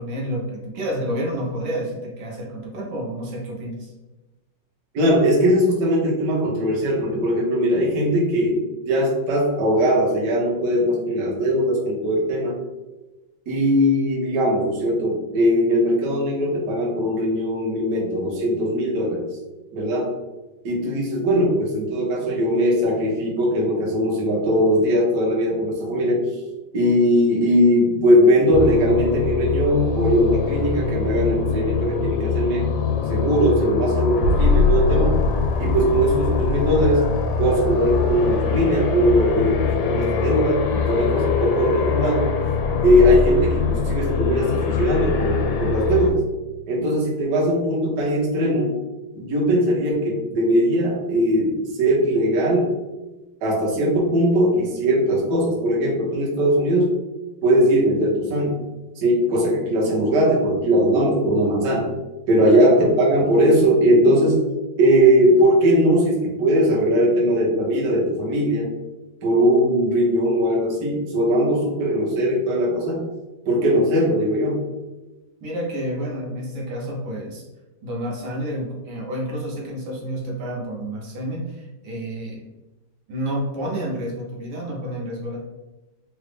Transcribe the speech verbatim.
poner lo que tú quieras. El gobierno no podría decirte qué hacer con tu cuerpo, no sé qué opinas. Claro, es que ese es justamente el tema controversial, porque, por ejemplo, mira, hay gente que ya estás ahogada, o sea, ya no puedes más con las deudas, con todo el tema, y digamos, ¿no es cierto? En el mercado negro te pagan por un riñón, me invento, doscientos mil dólares, ¿verdad? Y tú dices, bueno, pues en todo caso yo me sacrifico, que es lo que hacemos igual todos los días, toda la vida con nuestra familia, y, y pues vendo legalmente mi riñón, voy a una clínica que me hagan el procedimiento que tienen que hacerme seguro, lo más seguro posible, todo el tema, y pues con esos doscientos mil dólares puedo asegurar el futuro de mi familia, puedo eh, pagar la deuda y toda la cosa, puedo correr a otro lado. Eh, hay gente que inclusive se termina hasta suicidando por, por las deudas. Entonces, si te vas a un punto tan extremo, yo pensaría que debería eh, ser legal hasta cierto punto y ciertas cosas. Por ejemplo, tú en Estados Unidos puedes ir y meter tu sangre, ¿sí? Cosa que aquí la hacemos gratis, porque aquí la donamos por una manzana, pero allá te pagan por eso. Y entonces, eh, ¿por qué no, si es que puedes arreglar el tema de la vida de tu familia por un riñón o algo así, sonando súper grosero y toda la cosa? ¿Por qué no hacerlo, digo yo? Mira que, bueno, en este caso, pues donar sangre, eh, o incluso sé que en Estados Unidos te pagan por donar semen, eh, no pone en riesgo tu vida, no pone en riesgo la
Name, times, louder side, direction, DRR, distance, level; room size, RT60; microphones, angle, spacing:
voice 1, 0.0-3.9 62.4-62.9 75.4-77.5 77.8-82.4 83.1-85.4, equal, 80° right, -3 dB, 1.6 m, -29 dB
voice 2, 4.9-8.6 8.9-12.6 13.5-19.2 19.7-20.1 20.6-26.2 26.7-32.6 33.0-35.2 35.6-37.0 37.4-42.3 42.8-46.2 46.7-48.7 49.2-52.7 53.4-56.9 57.4-58.6 59.0-61.9 62.3-64.4 64.8-68.7 69.2-73.0 73.5-74.6, equal, 60° right, -3 dB, 1.2 m, -20 dB
sound 1, 28.5-46.1, left 5 dB, 90° left, 1.4 m, -23 dB
3.8 x 2.0 x 3.2 m, 1.1 s
omnidirectional pair, 2.1 m